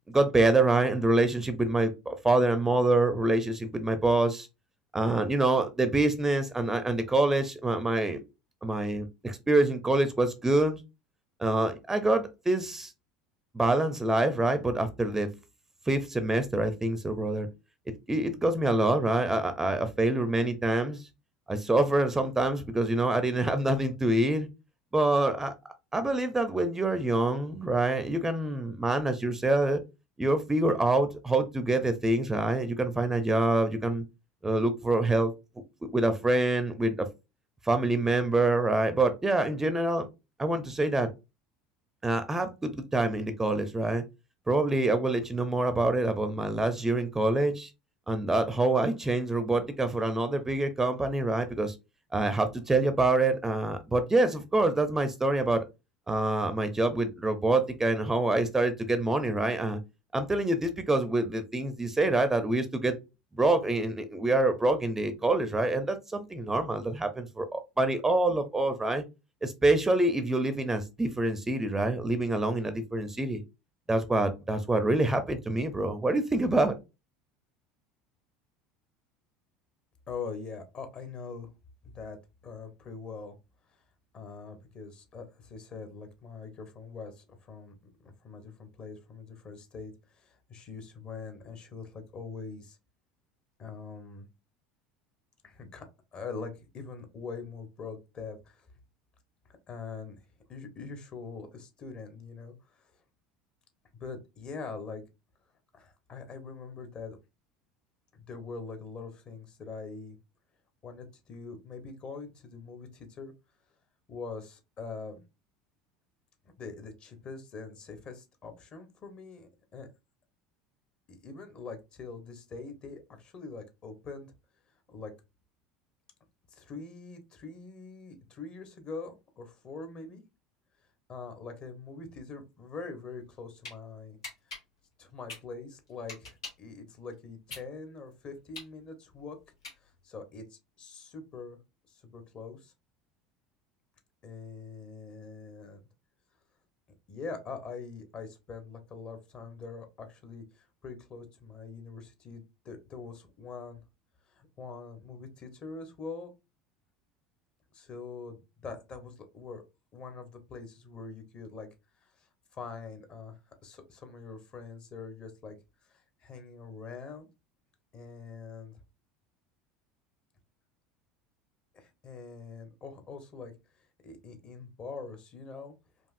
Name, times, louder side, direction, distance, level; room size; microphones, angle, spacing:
voice 1, 0.1-4.5 4.9-8.2 8.6-10.8 11.4-12.9 13.5-15.3 15.9-17.5 18.1-21.0 21.5-24.5 24.9-25.5 25.9-29.8 30.2-34.0 34.4-35.3 35.8-37.1 37.6-40.1 40.4-41.1 42.0-44.0 44.5-47.7 48.1-51.7 52.1-55.7 56.1-59.8 60.1-62.9 63.4-69.0 69.4-73.4 73.9-76.8, right 2 dB, 15° right, 0.6 m, -26 dB
voice 2, 80.1-81.5 81.8-82.2 82.4-83.4 83.7-83.8 84.1-87.7 88.0-92.8 93.6-94.3 95.4-98.7 99.7-100.2 100.5-102.9 104.0-105.0 105.7-107.2 108.1-110.2 110.8-113.3 114.1-115.2 116.6-119.9 121.1-124.3 124.9-125.1 126.5-130.2 131.1-134.2 134.5-134.6 135.0-139.4 139.8-141.6 141.9-142.7 144.2-145.8 147.1-153.8 154.3-156.3 157.7-159.6 159.9-161.7 162.0-162.3 162.5-165.5 165.9-167.3 167.9-168.7 171.7-173.5 174.0-175.7, left 4 dB, 40° left, 1.2 m, -43 dB
sound 1, 133.2-133.8 134.2-136.7 137.1-140.2, left 3 dB, 80° left, 1.5 m, -44 dB
4.6 x 2.7 x 2.5 m
figure-of-eight pair, 70°, 3 cm